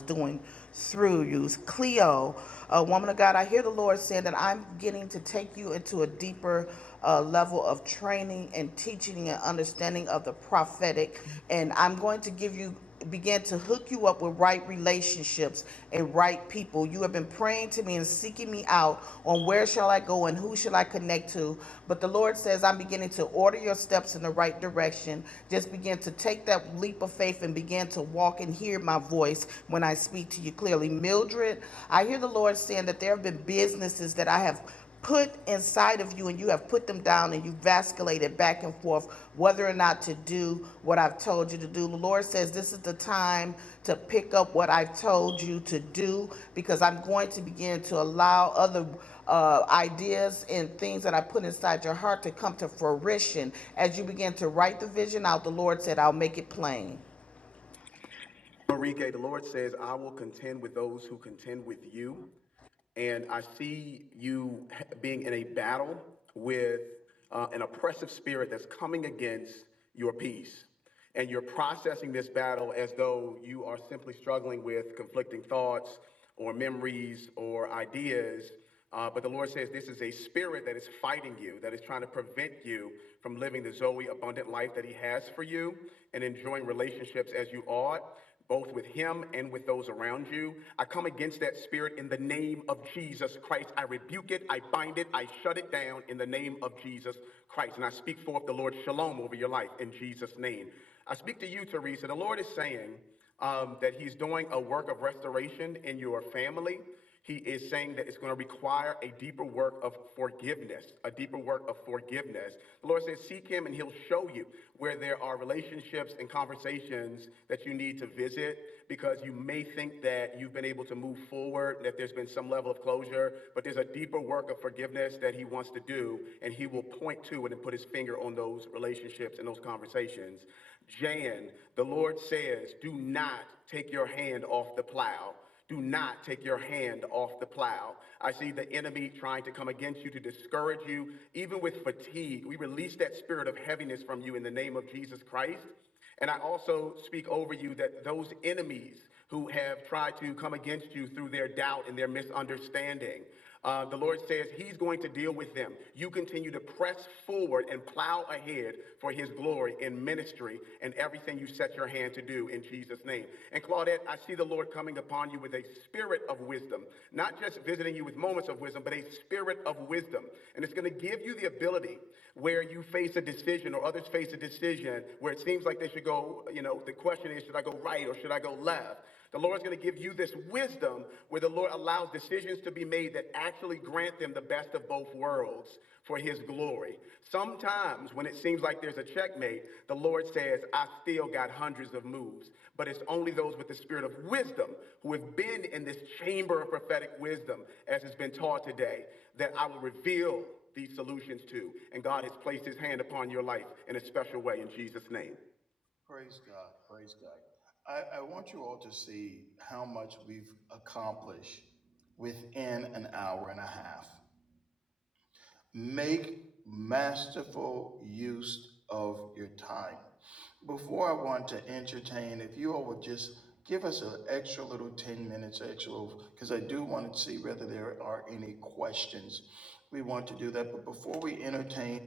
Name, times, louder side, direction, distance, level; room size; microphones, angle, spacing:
voice 1, 0.0-57.0 57.4-57.5, left 4 dB, 60° left, 1.0 m, -28 dB
voice 2, 57.9-62.2 63.0-66.0 66.3-66.8 67.3-69.6 69.9-70.7 71.0-76.0 76.4-78.5 78.9-82.9 83.2-103.0 103.4-106.8 107.2-111.6 111.9-135.3 135.7-145.6 146.0-185.8 186.0-200.5 200.7-205.4, left 6 dB, 80° left, 1.4 m, -36 dB
voice 3, 206.1-207.4 207.8-211.6 212.2-214.2 215.3-216.3 216.6-218.6 218.9-232.0, right 3 dB, 65° right, 3.1 m, -39 dB
25.0 x 22.0 x 7.7 m
cardioid pair, 50°, 2 cm